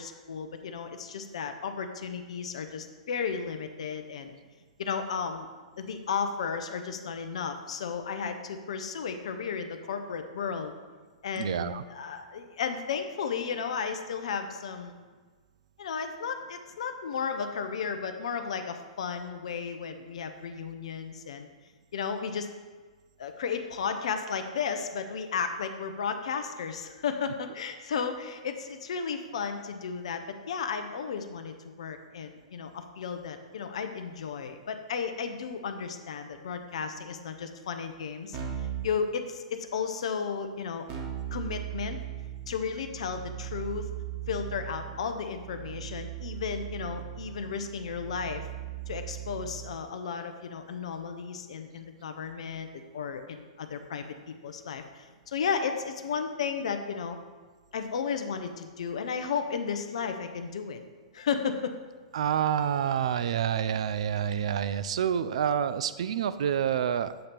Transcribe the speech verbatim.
school, but you know, it's just that opportunities are just very limited, and you know, um, the offers are just not enough. So I had to pursue a career in the corporate world, and Yeah. uh, and thankfully, you know, I still have some, you know, it's not it's not more of a career, but more of like a fun way when we have reunions, and you know, we just uh, create podcasts like this, but we act like we're broadcasters. So it's it's really fun to do that. But yeah, I've always wanted to work in, you know, a field that, you know, I'd enjoy. But I I do understand that broadcasting is not just fun and games. You it's it's also, you know, commitment to really tell the truth, filter out all the information, even, you know, even risking your life to expose uh, a lot of, you know, anomalies in in the government or in other private people's life. So yeah, it's it's one thing that, you know, I've always wanted to do, and I hope in this life I can do it. Ah, yeah, yeah, yeah, yeah, yeah. So, uh, speaking of the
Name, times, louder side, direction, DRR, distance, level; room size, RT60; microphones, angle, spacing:
voice 1, 0.0-4.3 4.8-5.5 5.8-10.7 11.2-14.9 15.8-21.5 21.9-22.5 23.2-38.4 38.8-40.8 41.3-42.0 42.5-43.9 44.3-48.5 48.9-52.7 52.9-57.2 57.7-60.8 61.1-61.7, left 6 dB, 65° left, 7 dB, 0.6 m, -34 dB
voice 2, 11.4-11.8 62.1-67.3, right 8 dB, 65° right, 13 dB, 0.3 m, -28 dB
Keyboard (musical), 38.3-38.9 40.9-49.8, right 11 dB, 40° right, 1.2 m, -38 dB
7.7 x 2.8 x 5.1 m, 1.4 s
hypercardioid pair, 115°, 4 cm